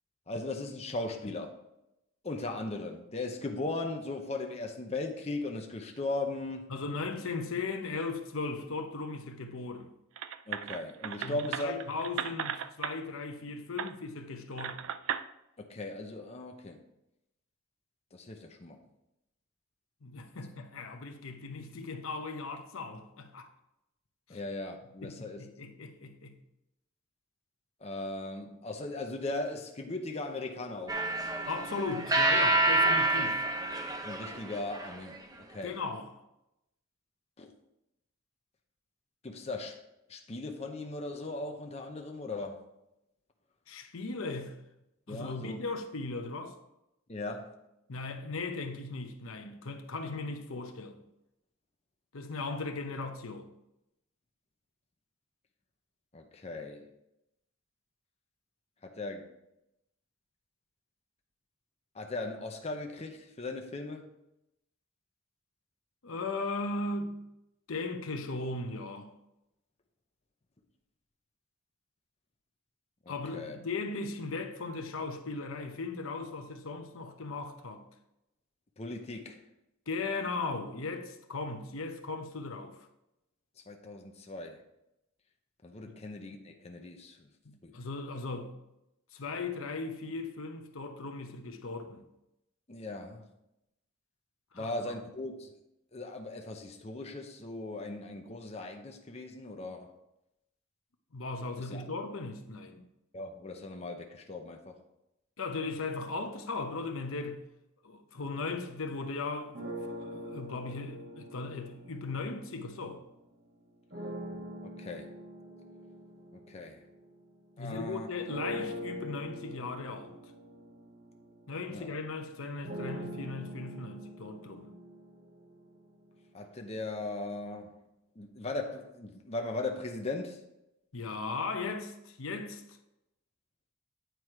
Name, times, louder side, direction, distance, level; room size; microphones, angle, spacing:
voice 1, 0.3-1.5 2.2-6.7 10.5-11.8 15.6-16.8 18.1-18.8 24.3-25.4 27.8-31.0 34.0-35.2 35.5-35.8 37.4-37.5 39.2-39.8 40.1-42.6 45.1-45.6 47.1-47.6 56.1-56.9 58.8-59.3 61.9-64.1 73.0-73.6 78.8-79.4 83.7-84.6 85.6-87.3 87.6-87.7 92.7-93.3 94.5-95.6 95.9-99.9 101.6-101.9 103.1-104.8 114.6-115.1 116.5-116.8 117.6-118.1 121.7-122.0 126.3-127.8 128.2-130.4, left 2 dB, 30° left, 0.7 m, -38 dB
voice 2, 6.7-9.9 11.2-14.9 20.0-23.5 24.3-24.4 25.0-26.4 31.5-33.5 35.6-36.1 43.7-44.6 45.1-46.5 47.9-51.0 52.1-53.5 66.0-67.1 67.7-69.1 73.1-77.8 79.9-82.8 85.8-86.0 87.4-88.6 89.1-92.0 94.5-94.9 101.1-102.8 105.4-107.4 107.8-113.0 117.6-120.1 121.5-124.8 130.9-132.8, left 3 dB, 75° left, 0.8 m, -37 dB
sound 1, 10.2-12.9 13.8-13.9 14.6-15.2, right 8 dB, 75° right, 0.4 m, -36 dB
sound 2, 30.9-35.2, right 2 dB, 20° right, 0.8 m, -28 dB
sound 3, 109.5-113.1 113.9-117.7 118.3-126.2, equal, 50° right, 1.6 m, -44 dB
9.2 x 4.7 x 4.7 m
head